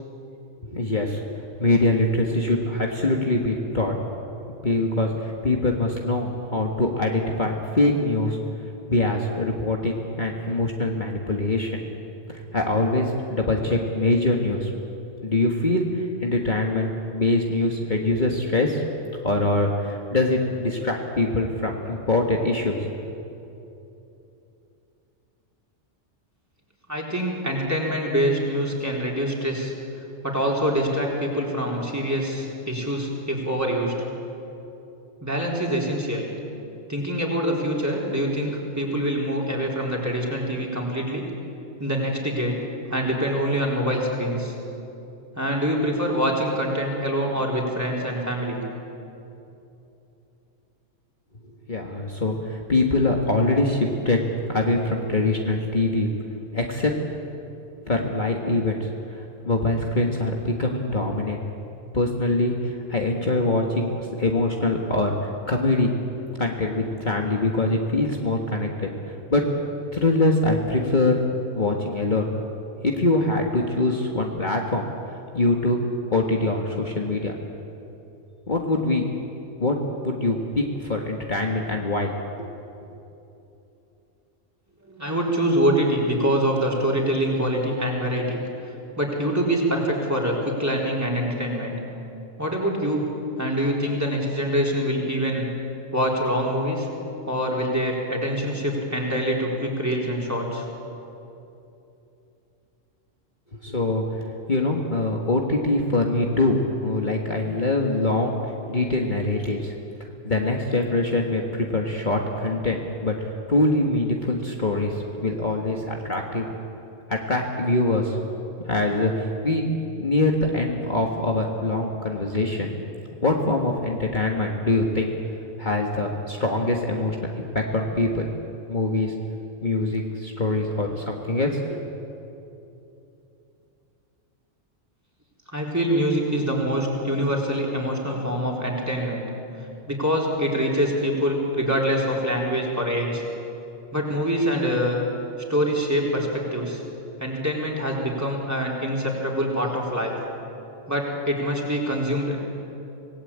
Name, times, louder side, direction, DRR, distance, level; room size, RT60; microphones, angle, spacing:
voice 1, 0.6-1.2 1.6-3.9 4.6-8.4 8.9-11.8 12.3-14.7 15.2-18.8 19.2-23.3 51.7-54.2 54.5-56.1 56.5-56.9 57.9-61.4 61.9-65.9 66.4-69.4 69.9-71.2 71.5-72.3 72.8-74.9 75.3-75.8 76.1-77.3 78.5-79.1 79.6-79.8 80.0-82.5 82.9-83.0 103.6-104.0 104.5-108.3 108.7-109.7 110.2-116.5 117.1-118.2 118.6-122.8 123.2-125.1 125.6-128.3 128.7-129.1 129.6-131.8, left 2 dB, 40° left, 0 dB, 1.7 m, -23 dB
voice 2, 26.9-29.7 30.2-33.9 35.2-36.3 36.9-41.2 41.8-42.6 42.9-44.5 45.4-48.6 84.8-88.4 88.7-91.7 92.4-93.1 93.4-95.5 95.9-96.9 97.3-100.7 135.5-139.3 139.9-143.2 143.9-145.0 145.5-146.8 147.2-150.1 150.9-152.4, equal, 15° right, -2 dB, 4.0 m, -25 dB
25.5 x 19.0 x 8.7 m, 2.9 s
omnidirectional pair, 1.3 m